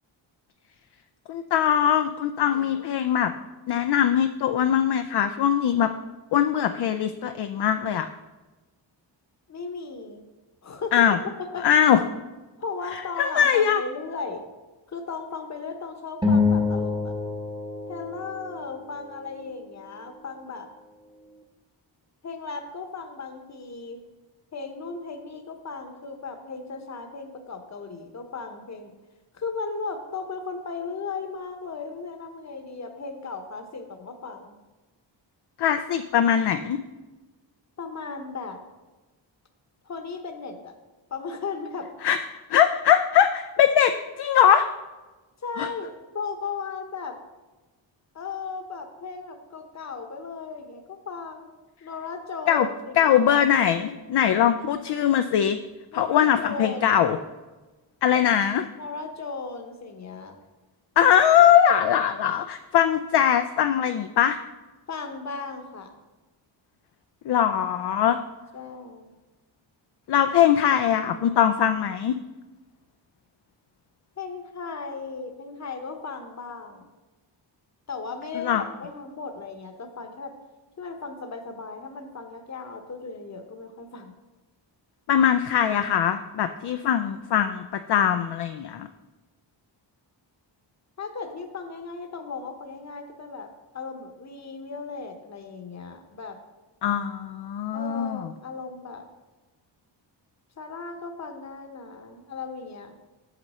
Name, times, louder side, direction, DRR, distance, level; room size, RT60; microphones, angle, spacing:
voice 1, 1.3-3.3 3.7-5.9 6.3-8.1 10.9-11.2 11.6-12.0 12.9-13.8 35.6-36.8 42.0-44.7 45.6-45.7 52.5-52.7 53.0-55.6 55.9-57.2 58.0-58.6 61.0-64.4 67.3-68.2 70.1-72.1 78.4-78.6 85.1-87.6 87.9-88.9 96.8-98.3, left 9 dB, 60° left, 8 dB, 0.5 m, -21 dB
voice 2, 2.5-2.9 9.5-10.2 10.6-11.2 11.5-11.7 12.6-14.4 14.9-17.1 17.9-20.7 22.2-24.0 24.5-28.9 29.3-34.6 37.8-38.6 39.8-40.7 41.1-41.9 45.4-47.2 48.1-53.4 55.9-57.0 58.8-60.4 64.9-66.0 68.5-69.1 74.2-76.9 77.9-80.3 80.8-84.1 91.0-93.5 93.7-96.4 97.7-99.1 100.6-103.0, left 4 dB, 35° left, 6 dB, 1.0 m, -36 dB
sound 1, 16.2-18.8, left 4 dB, 10° right, 1.1 m, -25 dB
8.0 x 6.5 x 4.2 m, 1.2 s
wide cardioid pair, 100°, 45 cm